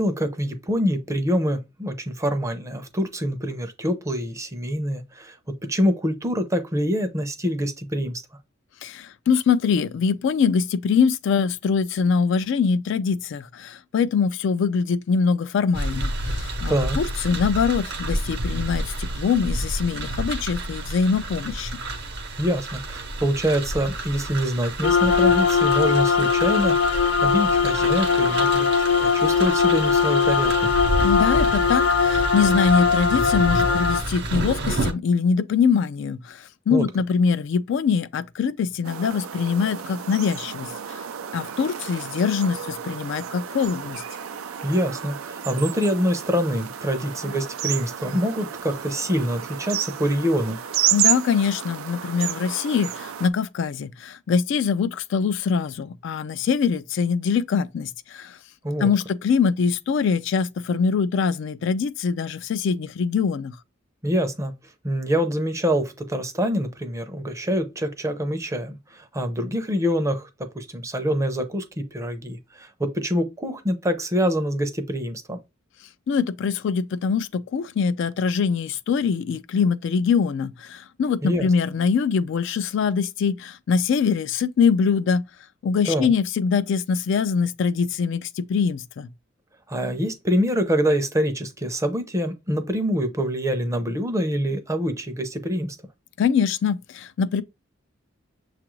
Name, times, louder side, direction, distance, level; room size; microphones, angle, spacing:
voice 1, 0.0-8.2 16.7-17.0 22.4-30.7 36.7-36.8 44.6-50.6 58.6-58.9 64.0-64.5 64.8-70.3 70.5-75.4 81.2-81.5 85.9-86.1 89.7-95.8, equal, 15° right, 0.5 m, -25 dB
voice 2, 8.8-21.7 31.0-36.4 36.7-41.0 41.3-44.0 50.9-58.4 58.8-63.5 76.1-85.2 85.6-89.1 96.2-97.4, left 6 dB, 60° left, 0.3 m, -23 dB
sound 1, 15.7-34.9, right 1 dB, 55° right, 0.7 m, -30 dB
sound 2, 24.8-34.0, left 6 dB, 85° left, 0.7 m, -20 dB
sound 3, 38.8-53.3, right 10 dB, 90° right, 0.4 m, -31 dB
6.6 x 2.4 x 3.0 m
head